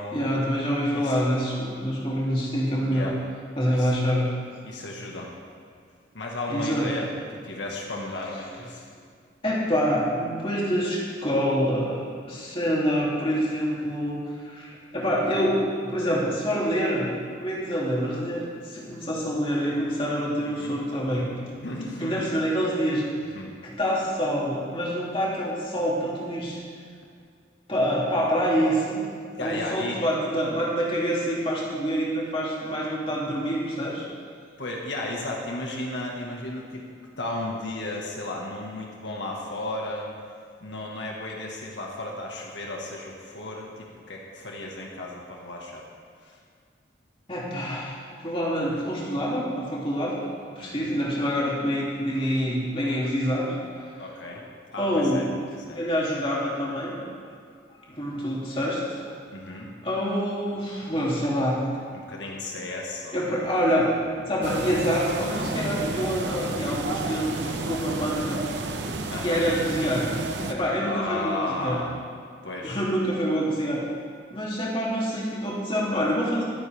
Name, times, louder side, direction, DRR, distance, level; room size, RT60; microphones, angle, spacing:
voice 1, 0.1-3.1 3.6-4.3 6.5-6.9 9.4-17.1 17.4-21.3 22.0-23.0 23.6-26.6 27.7-29.1 29.4-34.0 47.3-50.2 50.5-53.9 54.8-55.3 55.7-56.9 57.9-58.8 59.8-61.7 63.1-63.9 64.2-68.4 69.0-70.1 70.5-71.8 72.6-73.8 74.3-76.4, equal, 30° left, -6 dB, 3.0 m, -26 dB
voice 2, 4.6-5.3 6.1-8.8 20.4-20.8 21.6-22.2 23.3-23.5 29.3-30.0 34.6-36.8 37.2-40.1 40.6-45.8 46.2-46.4 50.6-51.0 54.0-54.4 54.7-55.2 55.5-55.8 59.3-59.7 61.9-64.0 69.1-69.4 70.8-71.9 72.4-72.9, left 2 dB, 85° left, -1 dB, 1.7 m, -34 dB
sound 1, 64.4-70.5, right 2 dB, 75° right, 1.0 m, -31 dB
23.5 x 9.2 x 3.6 m, 2.1 s
head